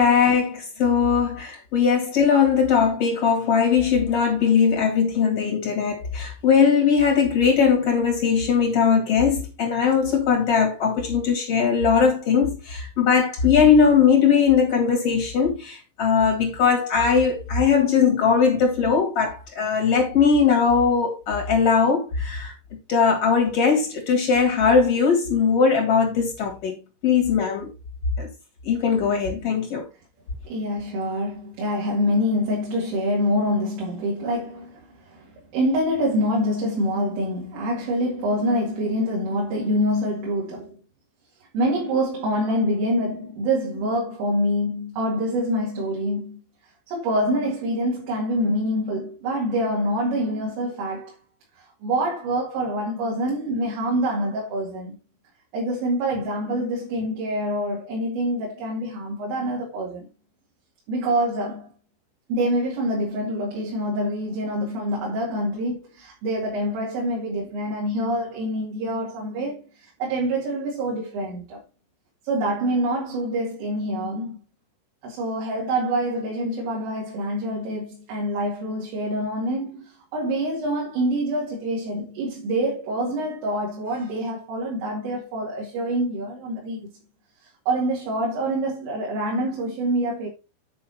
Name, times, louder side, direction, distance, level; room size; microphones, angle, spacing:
voice 1, 0.0-22.5 22.9-26.8 27.0-27.7 28.2-28.3 28.6-29.9, left 6 dB, 55° left, 1.7 m, -20 dB
voice 2, 30.5-40.8 41.5-46.4 46.9-51.1 51.6-54.9 55.5-60.1 60.9-61.7 62.3-71.6 72.2-74.4 75.0-86.9 87.7-90.3, equal, 90° right, 4.9 m, -26 dB
9.3 x 4.9 x 4.4 m
omnidirectional pair, 5.6 m